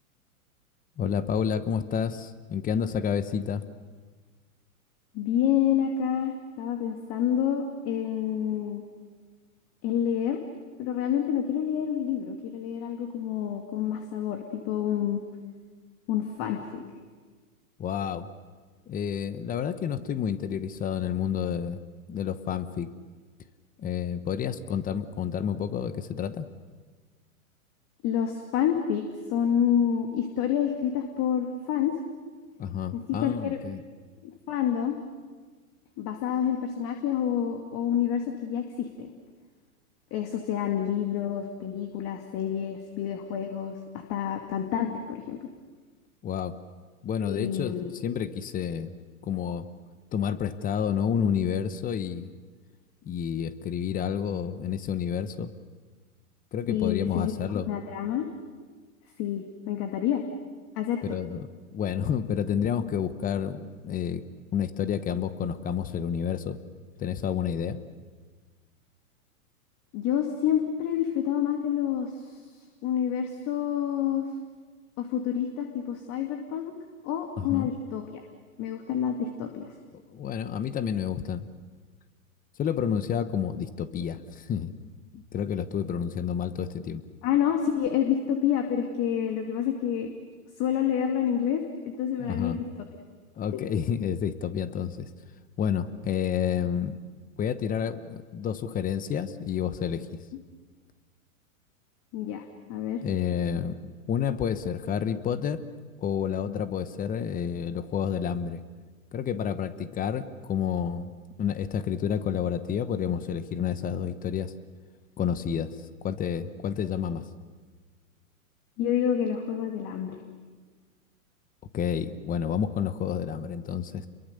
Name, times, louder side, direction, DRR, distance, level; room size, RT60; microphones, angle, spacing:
voice 1, 1.0-3.6 17.8-18.3 18.9-21.8 22.1-22.9 23.8-26.5 32.6-33.8 46.2-46.6 47.0-48.9 49.2-49.7 50.1-52.3 53.0-55.5 56.5-57.7 61.0-64.2 64.5-66.6 67.0-67.8 77.4-77.7 79.9-81.5 82.6-84.7 85.1-87.0 92.2-92.6 93.3-95.1 95.6-97.0 97.4-100.1 103.0-103.8 104.1-105.6 106.0-108.6 109.1-111.1 111.4-114.5 115.2-115.8 116.0-117.3 121.7-124.1, left 8 dB, 20° left, 13 dB, 1.1 m, -29 dB
voice 2, 5.1-8.8 9.8-10.4 10.8-15.2 16.1-16.8 28.0-29.0 29.3-31.9 32.9-33.6 34.2-35.0 36.0-39.1 40.1-45.5 47.2-47.9 56.7-57.3 57.7-58.3 59.2-60.2 60.8-61.2 69.9-72.3 72.8-74.3 75.0-76.7 77.0-78.2 78.6-79.7 87.2-90.1 90.6-92.7 93.5-93.6 102.1-102.4 102.7-103.0 118.8-120.2, left 9 dB, 35° left, 4 dB, 2.3 m, -28 dB
29.0 x 22.5 x 6.8 m, 1.5 s
hypercardioid pair, 125°, 43 cm